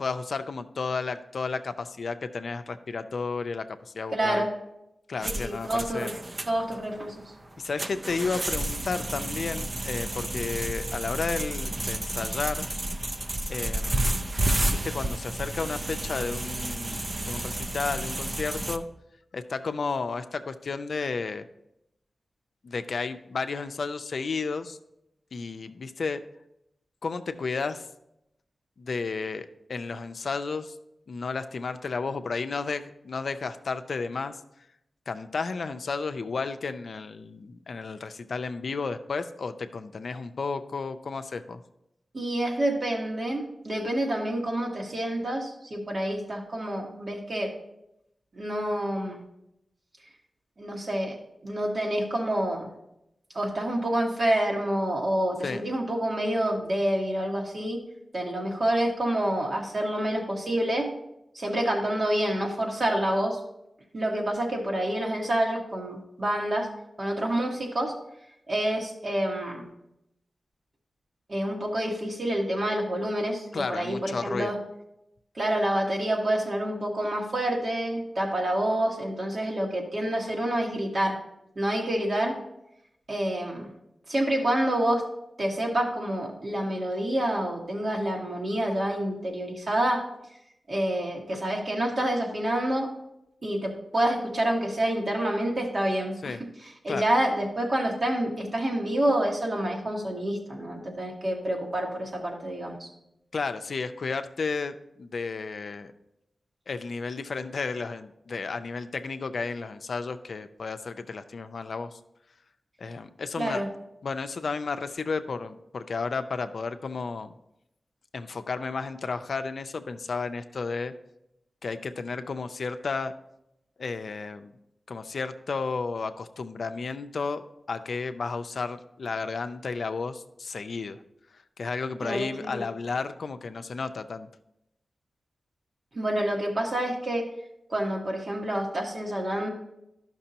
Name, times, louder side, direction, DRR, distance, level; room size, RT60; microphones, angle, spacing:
voice 1, 0.0-4.5 5.1-6.1 7.6-12.7 13.5-14.1 14.6-18.9 19.3-21.4 22.6-24.8 25.3-26.2 27.0-27.9 28.8-30.7 31.1-34.4 35.1-41.6 55.4-55.6 73.5-74.5 96.2-96.4 96.9-97.0 103.3-105.9 106.7-112.0 112.8-113.6 114.0-117.3 118.1-120.9 121.6-123.1 123.8-124.5 124.9-131.0 131.6-134.3, left 4 dB, 75° left, 9 dB, 0.4 m, -32 dB
voice 2, 4.1-4.5 5.2-6.1 6.5-7.1 42.1-47.5 48.3-49.2 50.6-51.2 51.4-52.7 53.3-57.8 58.1-60.9 61.3-63.4 63.9-66.7 67.0-67.9 68.5-69.7 71.3-74.6 75.3-81.2 81.5-82.4 83.1-83.7 84.1-85.0 85.4-90.0 90.7-92.9 93.4-96.4 96.8-102.9 113.4-113.7 132.0-132.7 135.9-137.3 137.7-139.5, right 1 dB, 55° right, -1 dB, 1.6 m, -28 dB
sound 1, 5.2-18.8, right 1 dB, 35° right, 0.5 m, -31 dB
12.0 x 6.0 x 2.9 m, 0.84 s
cardioid pair, 50°, 0 cm